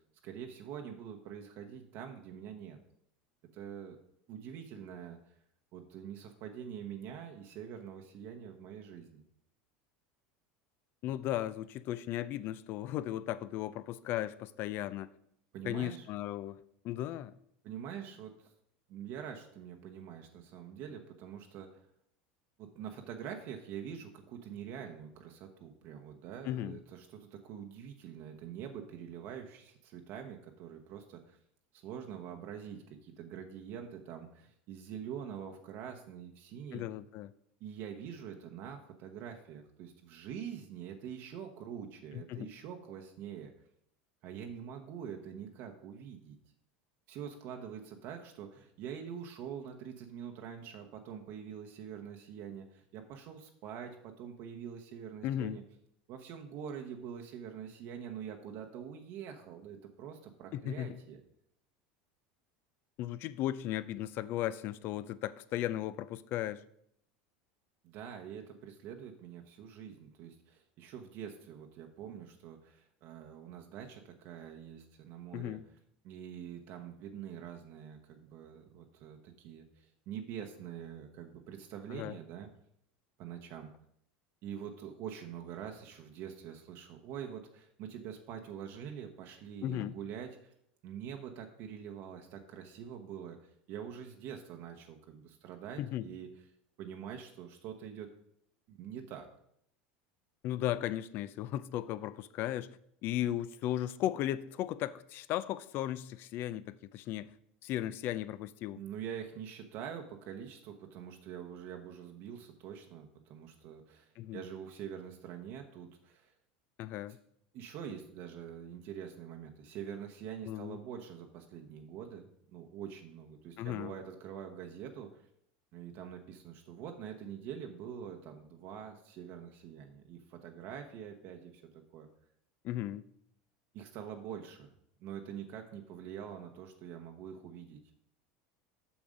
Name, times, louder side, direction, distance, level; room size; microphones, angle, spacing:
voice 1, 0.2-2.8 3.5-4.0 4.3-5.2 5.7-9.3 15.5-16.1 17.6-18.5 18.9-21.9 22.6-31.4 31.7-36.8 37.6-43.5 44.2-46.4 47.1-55.6 56.1-61.2 67.8-75.6 76.0-82.5 83.2-83.7 84.4-90.5 90.8-96.3 96.8-98.1 98.7-99.3 108.7-116.3 117.5-125.3 125.7-132.1 133.7-134.7 135.0-137.8, right 8 dB, 60° right, 1.0 m, -45 dB
voice 2, 11.0-15.1 15.6-17.4 26.4-26.8 36.7-37.3 42.1-42.5 55.2-55.6 60.5-61.0 63.0-66.6 75.3-75.6 81.9-82.2 89.6-89.9 95.8-96.1 100.4-102.7 103.0-107.3 107.6-108.8 114.2-114.4 116.8-117.2 120.5-120.8 123.6-123.9 132.6-133.0, left 13 dB, 50° left, 0.5 m, -36 dB
7.1 x 6.1 x 5.2 m
supercardioid pair, 110°, 5 cm